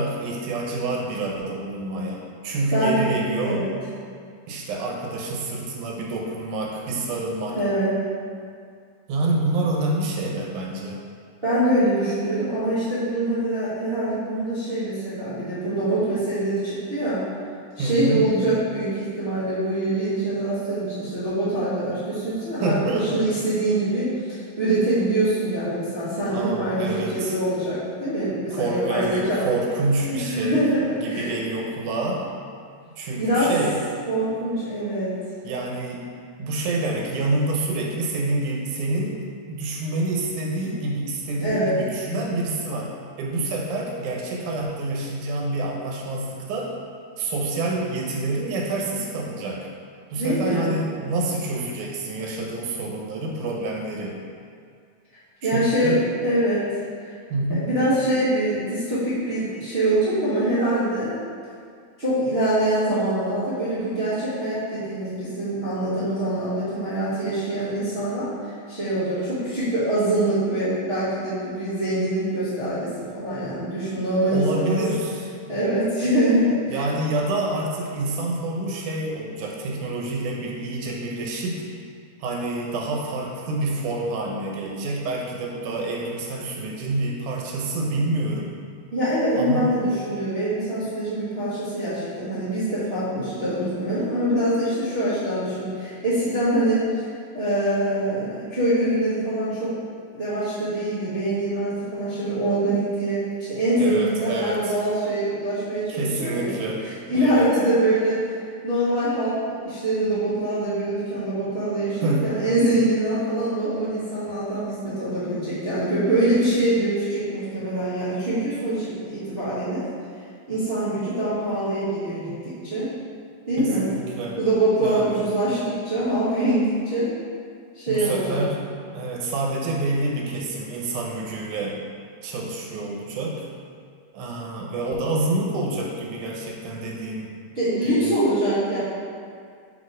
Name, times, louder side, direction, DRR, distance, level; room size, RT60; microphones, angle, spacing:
voice 1, 0.0-3.7 4.5-7.6 9.1-11.0 17.8-18.2 22.6-23.2 26.3-27.4 28.5-30.7 31.0-32.2 33.0-33.8 35.4-36.1 36.4-39.2 39.5-42.9 43.2-46.8 47.2-49.7 50.1-54.1 55.4-56.0 57.3-57.6 74.3-75.3 76.7-81.6 82.2-88.5 89.4-89.6 103.8-104.7 105.9-106.8 107.1-107.5 112.0-112.7 123.6-124.4 124.8-125.3 127.9-128.6 128.9-131.8 132.2-133.5 134.1-137.3 137.8-138.1, right 2 dB, 90° right, -2 dB, 2.2 m, -27 dB
voice 2, 2.7-3.1 3.4-3.7 7.5-7.9 11.4-17.2 17.8-29.4 30.1-30.8 31.1-31.5 33.2-33.5 34.0-35.1 40.6-40.7 41.4-41.7 50.1-50.7 55.4-56.0 56.2-56.7 57.0-57.1 57.5-61.1 62.0-74.8 75.5-76.8 88.9-97.1 97.3-99.8 100.1-106.5 107.1-108.2 108.6-119.8 120.5-122.9 123.5-123.9 124.4-127.1 127.7-128.4 137.5-138.8, right 1 dB, 30° right, -14 dB, 1.1 m, -24 dB
4.8 x 4.1 x 4.9 m, 2.2 s
omnidirectional pair, 3.4 m